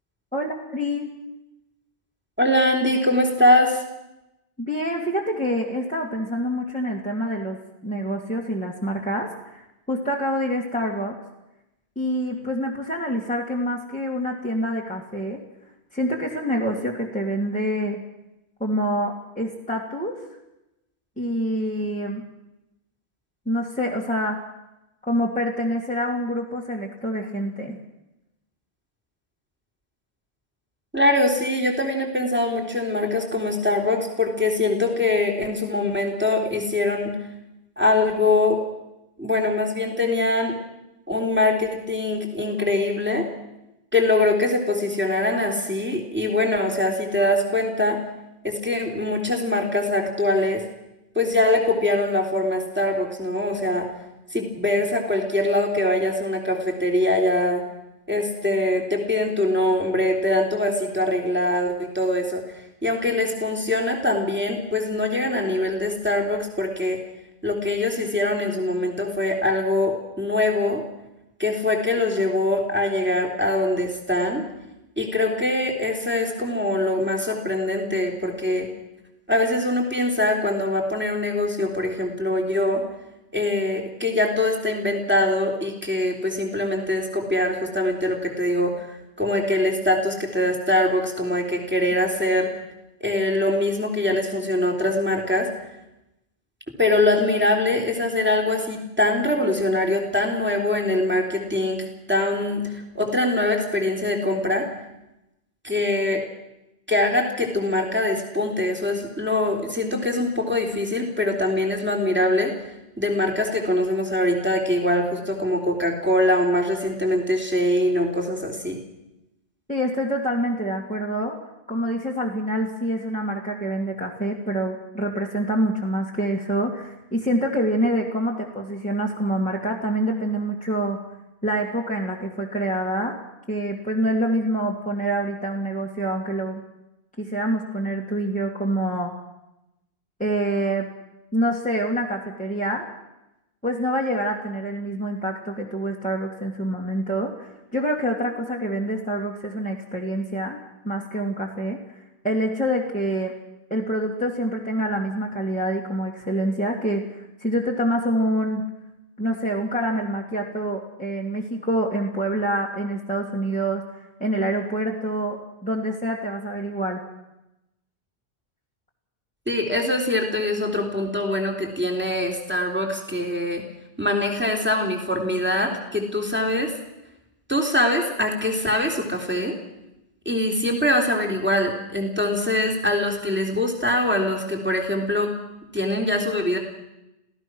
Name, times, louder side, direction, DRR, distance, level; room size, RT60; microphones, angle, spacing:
voice 1, 0.3-1.1 4.6-7.6 7.8-11.2 12.0-15.4 15.9-18.0 18.6-20.2 21.2-22.2 23.5-24.4 25.0-27.8 119.7-121.4 121.7-131.0 131.4-133.1 133.5-136.6 137.2-139.1 140.2-140.9 141.3-142.9 143.6-150.6 150.8-153.3 153.7-158.6 159.2-163.8 164.2-167.0, equal, 5° left, -3 dB, 2.3 m, -26 dB
voice 2, 2.4-3.8 30.9-37.1 37.8-38.6 39.2-40.6 41.1-43.3 43.9-48.0 48.4-50.6 51.2-53.9 54.3-57.6 58.1-62.4 62.8-67.0 67.4-70.8 71.4-74.5 75.0-78.7 79.3-82.9 83.3-92.5 93.0-95.5 96.8-104.7 105.6-106.2 106.9-112.5 113.0-118.8 169.5-173.6 174.0-176.7 177.5-179.5 180.3-185.3 185.7-186.6, left 1 dB, 10° right, 1 dB, 3.6 m, -23 dB
27.0 x 16.5 x 6.3 m, 0.92 s
omnidirectional pair, 1.1 m